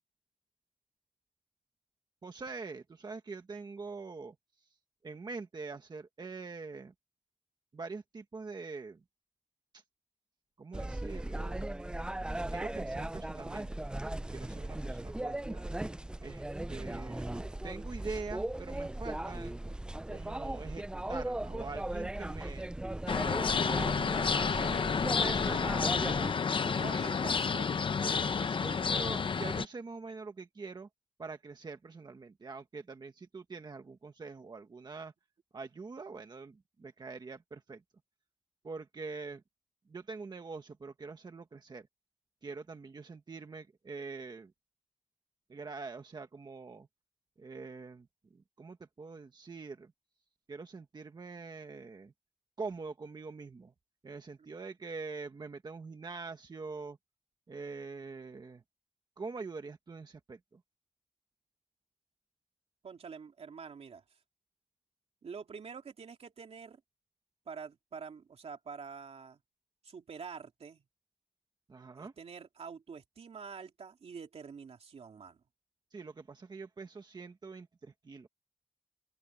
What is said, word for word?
José, tú sabes que yo tengo en mente hacer eh, varios tipos de, ¿cómo decirlo? Eh, experiencias personales. Tengo ideas, pero me faltan como ejecutar o algo que ya yo sé más o menos lo que quiero para crecer personalmente, aunque también si tú tienes algún consejo o alguna ayuda, bueno, me caería perfecto, porque yo tengo un negocio, pero quiero hacerlo crecer. Quiero también yo sentirme, eh, gra- o sea, como, eh, ¿cómo te puedo decir? Quiero sentirme cómodo conmigo mismo, en el sentido de que me meta en un gimnasio. eh, ¿Cómo me ayudarías tú en ese aspecto? Cónchale, hermano, mira, lo primero que tienes que tener para, para, o sea, para superarte es Ajá. tener autoestima alta y determinación, mano. Sí, lo que pasa es que yo peso ciento veintitrés kilos.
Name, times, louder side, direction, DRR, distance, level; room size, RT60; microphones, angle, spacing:
voice 1, 2.2-4.3 4.6-4.7 5.0-6.9 7.7-9.0 9.7-9.8 10.6-11.7 12.5-13.9 14.3-15.7 16.2-19.5 20.1-22.7 23.1-26.3 26.7-27.0 28.0-30.9 31.2-35.1 35.5-37.8 38.6-39.4 39.9-41.9 42.4-44.5 45.5-46.9 47.4-48.1 48.3-49.9 50.5-52.1 52.6-53.7 54.0-57.0 57.5-58.6 59.2-60.6 71.7-72.1 75.9-78.3, right 4 dB, 40° right, 1.4 m, -44 dB
sound 1, 10.7-26.3, right 1 dB, 10° right, 0.3 m, -38 dB
sound 2, 23.1-29.6, left 5 dB, 50° left, 0.7 m, -30 dB
voice 2, 24.2-24.8 26.5-27.8 62.8-64.0 65.2-66.8 67.5-69.4 69.8-70.8 71.9-75.4, right 6 dB, 70° right, 2.8 m, -46 dB
open air
wide cardioid pair, 165°, 11 cm